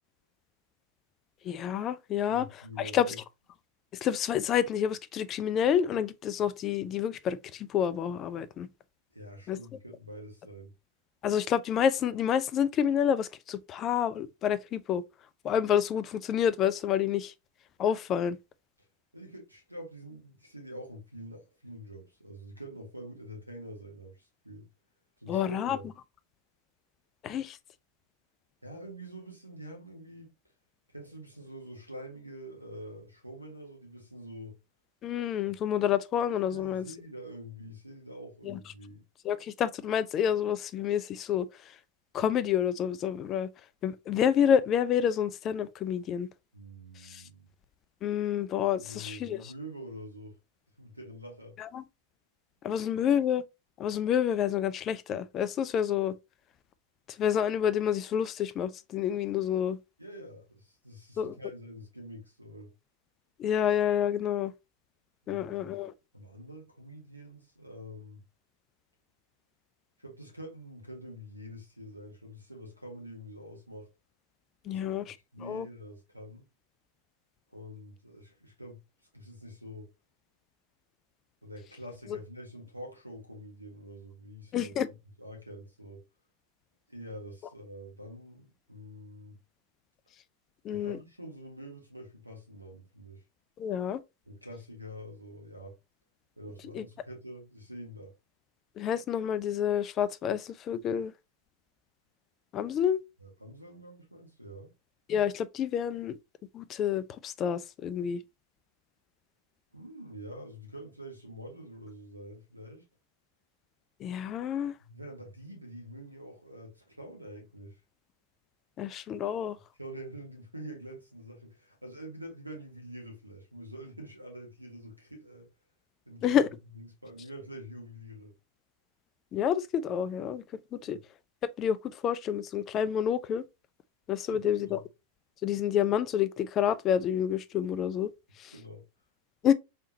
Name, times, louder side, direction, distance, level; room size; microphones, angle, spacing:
voice 1, 1.4-2.5 2.8-3.1 4.0-8.7 9.5-9.6 11.2-15.0 15.4-17.3 17.8-18.4 25.3-25.8 27.2-27.6 35.0-36.9 38.4-38.6 39.2-41.5 42.1-43.5 43.8-46.3 47.0-47.2 48.0-49.4 51.6-51.8 52.6-53.4 53.8-56.2 57.2-59.8 61.2-61.4 63.4-64.5 65.3-65.9 74.7-75.2 75.4-75.7 82.1-82.2 84.5-84.9 90.6-91.0 93.6-94.0 96.7-96.8 98.8-101.1 102.5-103.0 105.1-106.2 106.5-108.2 114.0-114.8 118.8-119.6 126.2-126.5 129.3-130.4 130.7-131.0 131.6-133.4 134.1-134.8 135.4-138.1 138.4-138.5 139.4-139.5, left 9 dB, 30° left, 0.4 m, -28 dB
voice 2, 2.3-3.2 9.1-10.7 19.1-24.7 25.2-25.9 28.6-30.3 30.9-34.6 36.5-39.0 46.5-47.5 48.8-50.3 50.8-51.6 60.0-62.7 65.3-65.8 66.1-68.2 70.0-73.9 74.7-76.4 77.5-78.8 79.1-79.9 81.4-86.0 86.9-89.4 90.7-93.2 94.3-95.7 96.4-98.1 103.2-104.7 109.7-112.8 114.8-117.8 119.8-125.5 126.1-126.5 126.7-128.3 130.8-131.0 134.3-134.8 138.5-138.8, equal, 85° right, 1.7 m, -46 dB
4.1 x 3.7 x 2.8 m
figure-of-eight pair, 90°, 0 cm